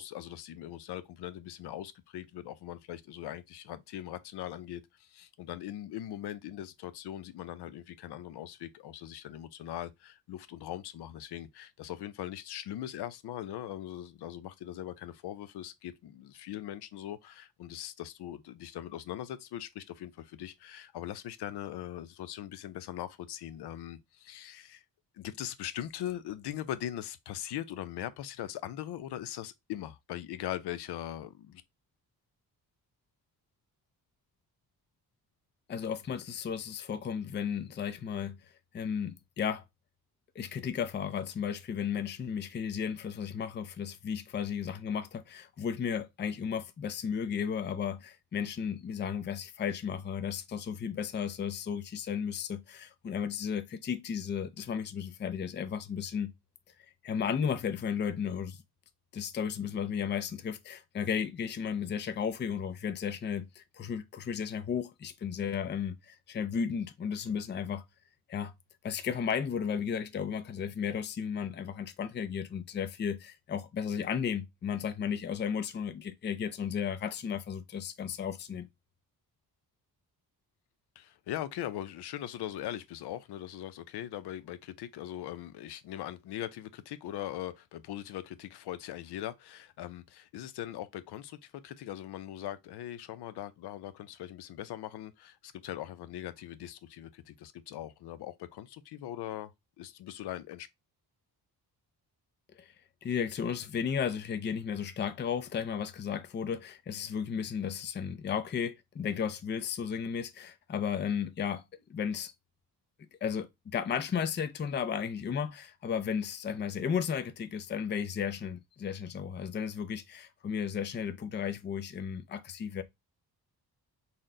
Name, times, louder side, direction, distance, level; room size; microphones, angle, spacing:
voice 1, 0.0-24.8 25.1-31.6 81.0-99.5 99.8-100.7, left 12 dB, 85° left, 0.6 m, -41 dB
voice 2, 35.7-38.4 38.7-39.6 40.4-56.3 57.0-58.6 59.1-67.8 68.3-68.5 68.8-78.7 102.5-102.7 103.0-111.6 111.9-112.3 113.2-122.8, left 7 dB, 30° left, 0.4 m, -34 dB
4.2 x 2.1 x 3.6 m
wide cardioid pair, 150°, 39 cm